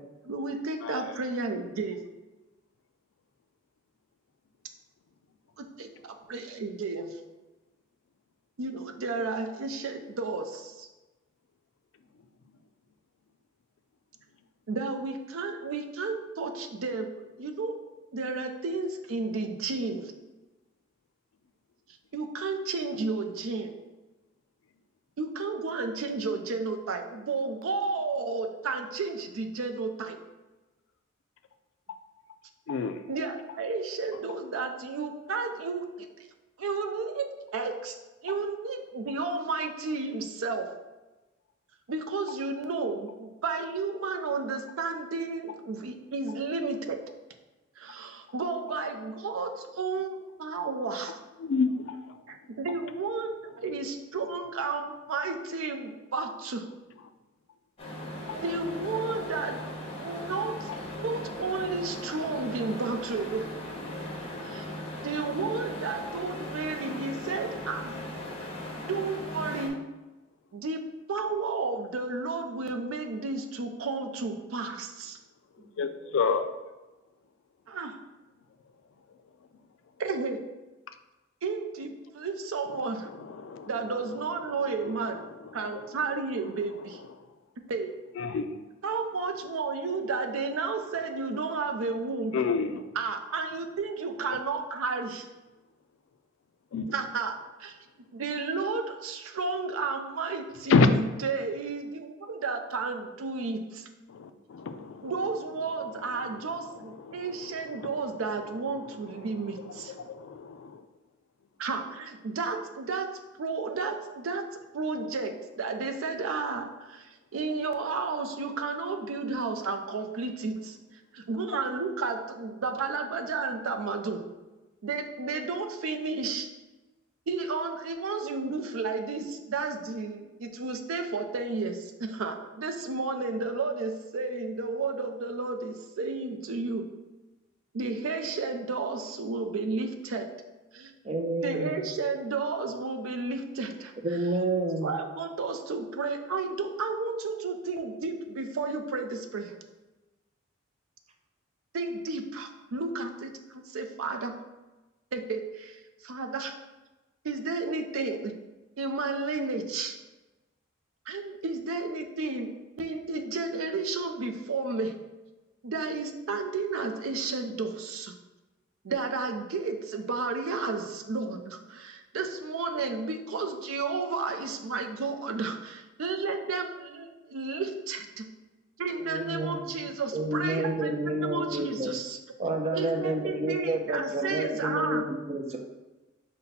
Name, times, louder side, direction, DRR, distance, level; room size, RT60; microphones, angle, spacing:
voice 1, 0.2-2.0 5.6-7.1 8.6-10.9 14.7-17.7 18.1-20.1 22.1-23.7 25.2-30.2 33.1-36.1 36.6-37.9 38.2-40.7 41.9-47.0 47.8-51.2 52.3-56.6 58.3-59.6 60.0-63.5 64.4-64.6 65.0-68.0 68.8-69.8 70.5-70.8 71.1-75.2 77.7-78.0 80.0-80.4 81.4-83.1 83.7-85.2 85.5-87.0 87.7-87.9 88.8-92.4 92.9-95.3 96.9-97.3 97.6-97.8 98.1-103.9 105.0-109.9 111.6-113.1 113.4-114.4 114.7-120.8 121.1-124.3 124.8-126.5 127.3-136.8 137.7-140.3 140.7-140.9 141.4-143.9 144.8-149.5 151.7-154.3 155.1-156.6 157.2-158.3 158.8-160.0 161.1-162.5 162.8-164.9 165.6-168.1 168.8-178.3 178.8-182.2 182.7-185.1, right 4 dB, 85° right, 6 dB, 0.5 m, -32 dB
voice 2, 51.4-51.9 75.8-76.5 83.4-83.7 88.2-88.5 92.3-92.8 96.7-96.9 100.7-100.9 104.1-105.0 107.0-107.2 107.8-107.9 110.1-110.7, left 4 dB, 65° left, 9 dB, 0.3 m, -27 dB
sound 1, 57.8-69.7, left 1 dB, 30° left, 0.8 m, -38 dB
voice 3, 141.0-141.8 144.0-144.9 179.1-179.6 180.1-181.9 182.4-185.6, right 2 dB, 30° right, 4 dB, 0.4 m, -30 dB
5.5 x 2.2 x 4.0 m, 1.1 s
head